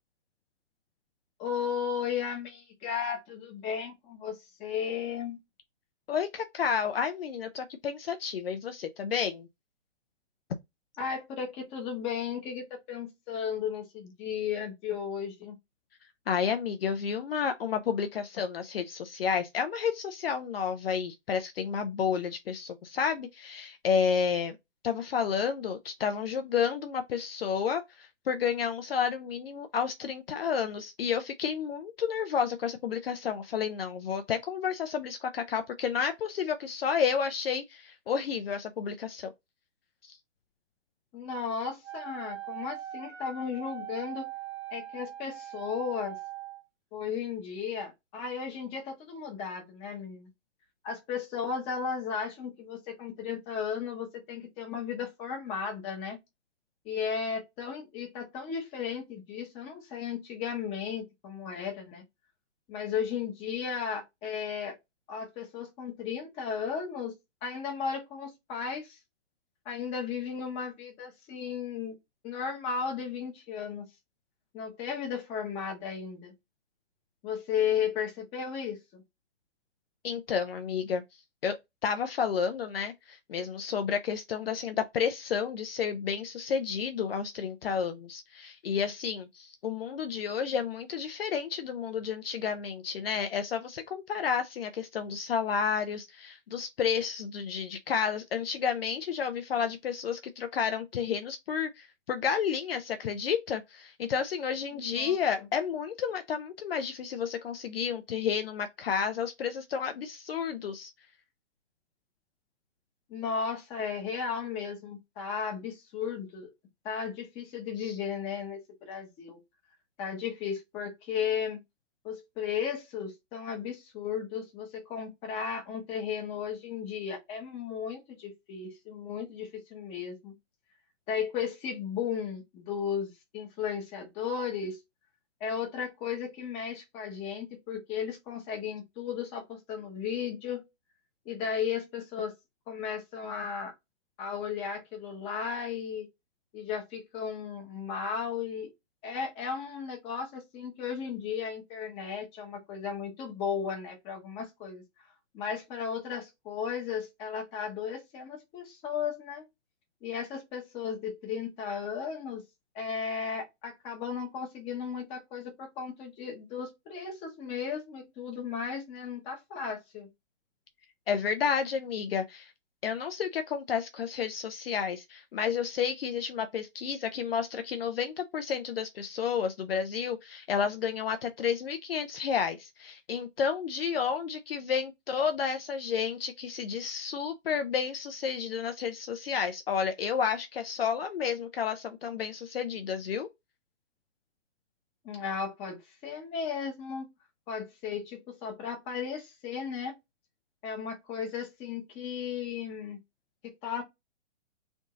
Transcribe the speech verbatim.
Oi, amiga, tudo bem com você? Oi, Cacau. Ai, menina, eu tô aqui pensativa. E você, tá bem? Ai, por aqui tudo bem. O que que tá pensando nesse dia de hoje? Ai, amiga, eu vi uma, uma publicação nas redes sociais. É uma rede social nova aí. Parece que tem uma bolha de pessoas, sabe? É, tava falando, estavam julgando uma pessoa por ganhar um salário mínimo aos trinta anos. E eu fiquei muito nervosa com essa publicação. Eu falei, não, vou até conversar sobre isso com a Cacau, porque não é possível que só eu achei horrível essa publicação. Nossa, como assim que estavam julgando? É que as pessoas hoje em dia, ai, hoje em dia tá tudo mudado, né, menina? As pessoas elas acham que você com trinta anos você tem que ter uma vida formada, né? E é tão e tá tão diferente disso. Eu não sei antigamente como era, né? Mas hoje em dia, é, as pessoas com trinta anos ainda moram com os pais, ainda vivem uma vida assim, normal de vinte anos. Não tem a vida formada ainda. Você percebeu isso? Então, amiga, eu tava falando, né, mesmo sobre a questão da, assim, da pressão de ser bem-sucedido aos trinta anos. E assim, o mundo de hoje é muito diferente do mundo de antigamente, né? É só você comparar assim a questão dos salários, dos preços do, de, de casas. Antigamente já ouvi falar de pessoas que trocaram terrenos por Por galinha, você acredita? Então, assim, hoje em dia Nossa, é muito, ma- tá muito mais difícil você conseguir um terreno, uma casa, os preços estão absurdos. nossa, é real mesmo, tá absurdo, tá difícil de viver, né, nesse Brasil. Tá difícil porque os preços estão absurdos. Você comprar um terreno hoje em dia é muito difícil, muito difícil mesmo. Daí com esse boom dos influenciadores, é outra coisa que mexe com a gente, porque eles conseguem tudo só postando vídeo, e daí as pessoas começam a, a olhar aquilo lá e, e já ficam mal. E é, é um negócio assim que hoje em dia a internet é uma coisa muito boa, né, para algumas coisas. Mas para outras coisas, ela tá adoecendo as pessoas, né? E essas pessoas de trinta anos é, acabam não conseguindo muita coisa por conta de, dos preços mesmo e tudo mais, né? Não tá fácil. É verdade, amiga. Eu não sei o que acontece com as redes sociais, mas eu sei que existe uma pesquisa que mostra que noventa por cento das pessoas do Brasil, elas ganham até três mil e quinhentos reais. Então, de onde que vem toda essa gente que se diz super bem-sucedida nas redes sociais? Olha, eu acho que é só lá mesmo que elas são tão bem-sucedidas, viu? Ah, pode ser mesmo. Pode ser tipo só para aparecer, né? É uma coisa assim que que tá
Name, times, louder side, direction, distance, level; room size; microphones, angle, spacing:
voice 1, 1.4-5.4 11.0-15.6 41.1-44.3 44.7-46.2 46.9-50.3 50.8-56.2 56.8-62.0 62.7-64.8 65.1-67.1 67.4-69.0 69.6-72.0 72.2-73.9 74.5-76.3 77.2-79.0 104.7-105.5 113.1-116.5 116.8-119.4 120.0-121.6 122.0-130.3 131.1-134.8 135.4-140.7 141.2-142.3 142.7-143.7 144.2-146.1 146.5-148.7 149.0-154.8 155.3-159.4 160.0-162.4 162.7-170.1 195.0-197.1 197.5-199.9 200.6-203.0 203.4-203.8, left 7 dB, 15° left, 1.0 m, -35 dB
voice 2, 6.1-9.5 16.3-24.6 24.8-39.3 40.0-40.2 80.0-81.0 81.4-81.6 81.8-110.9 117.8-118.0 171.1-172.5 172.8-193.3, left 7 dB, 55° left, 0.6 m, -31 dB
Wind instrument woodwind instrument, 41.8-46.6, right 12 dB, 65° right, 1.6 m, -41 dB
3.5 x 2.6 x 3.7 m
hypercardioid pair, 160°, 36 cm